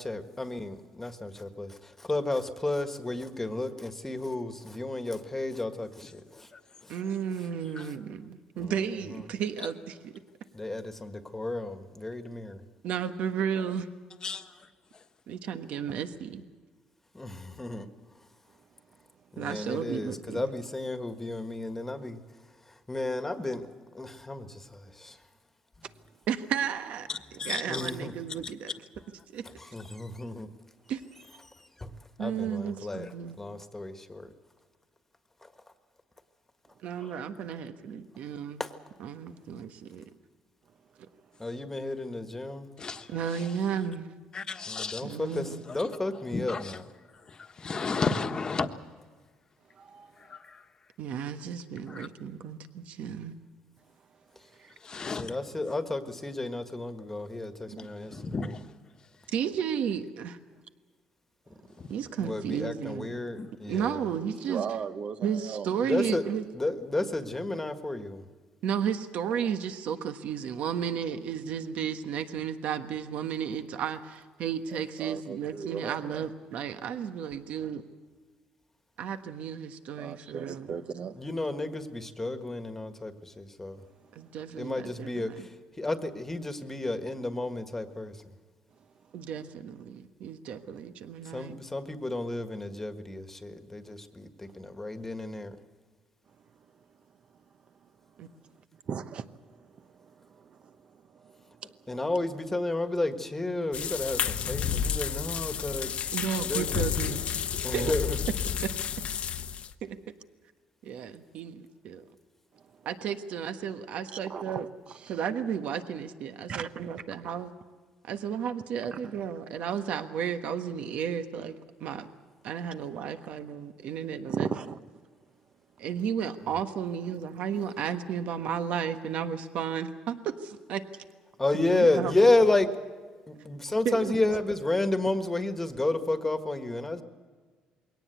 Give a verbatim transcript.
I mean, not Snapchat Plus, Clubhouse Plus, where you can look and see who's viewing your page, all type of shit. Mm, they, mm-hmm. they, uh, they added some decorum, very demure. Nah, for real. They trying to get messy. Man, it is, because I be seeing who viewing me, and then I be, man, I've been, I'm just hush. Got how my niggas looking at shit. I've been on flat. Long story short. No, I'm, I'm gonna head to the gym. I'm doing shit. Oh, you been hitting the gym? No, yeah. No, don't fuck us. Don't fuck me up now. Yeah, I've just been working, going to the gym. Yeah, I, said, I talked to C J not too long ago. He had texted me on Instagram. C J, he's confused. What, be acting weird? Yeah. No, he's just, wow, his story that's is... A, that, that's a Gemini for you. No, his story is just so confusing. One minute is this bitch, next minute it's that bitch. One minute it's I hate Texas, next minute I love... Like, I just be like, dude, I have to mute his story for real. You know, niggas be struggling and all type of shit, so... Definitely it might just be a, he, I think he just be a in the moment type person. Definitely, he's definitely a Gemini. Some some people don't live in the longevity of shit. They just be thinking of right then and there. And I always be telling him, I'll be like, chill, you gotta have some patience. He's like, no, cause no, because yeah, he needs to chill. I texted him. I said, I swiped up, because I just be watching this shit. I swiped him up the house. I said, what happened to the other girl? And I was at work. I was in the air. So, like, my, I didn't have no Wi-Fi, no internet, no nothing. And he went off on me. He was like, how you going to ask me about my life? And I respond. I was like, oh, yeah. Yeah, like, sometimes he'll have his random moments where he'll just go the fuck off on you. And I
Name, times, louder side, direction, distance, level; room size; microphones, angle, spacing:
voice 1, 0.0-6.5 6.9-7.0 8.6-8.7 10.5-12.6 17.1-17.9 19.3-22.2 22.9-23.7 23.9-24.6 25.0-25.2 27.7-28.1 29.6-30.5 31.8-31.9 32.2-33.1 33.4-34.3 38.6-38.7 41.4-42.7 44.7-46.9 55.1-58.6 62.0-64.0 65.8-66.2 66.5-68.2 81.1-83.8 84.6-85.5 85.8-88.1 91.3-95.5 101.9-105.9 106.4-106.8 107.6-108.2 131.4-132.7 133.3-137.0, left 2 dB, 15° left, 1.6 m, -31 dB
voice 2, 6.9-10.2 12.8-13.9 15.3-16.4 19.4-20.5 26.3-27.1 27.4-28.7 29.3-29.4 30.9-31.0 32.2-33.4 36.8-38.6 39.0-40.0 43.1-44.1 45.0-45.6 51.0-53.3 57.7-57.8 59.3-60.4 61.9-63.2 63.7-64.6 65.2-66.4 68.6-77.8 79.0-80.8 84.1-85.5 89.1-91.6 98.2-98.3 106.1-107.2 107.7-107.9 108.6-108.7 109.2-109.3 109.8-110.0 110.8-112.0 112.8-114.7 115.1-117.5 118.0-121.5 121.8-122.1 122.4-124.5 125.8-130.8 131.5-132.1 133.8-134.1, right 8 dB, 70° right, 1.3 m, -33 dB
voice 3, 27.4-27.8 42.8-43.1 44.3-45.2 45.7-45.8 46.3-46.8 47.4-48.7 50.3-50.4 51.9-52.1 54.8-55.3 58.1-58.6 61.8-61.9 63.4-63.5, left 4 dB, 30° left, 1.3 m, -33 dB
voice 4, 49.7-50.1 54.6-54.7 64.5-65.7 74.7-76.2 80.0-81.2 98.9-101.9 112.5-112.6 114.3-115.2 116.5-116.7 119.0-119.1 124.3-124.8, right 6 dB, 50° right, 1.0 m, -38 dB
sound 1, 103.7-109.7, left 8 dB, 55° left, 0.9 m, -31 dB
22.0 x 18.0 x 8.2 m
cardioid pair, 105°, 2 cm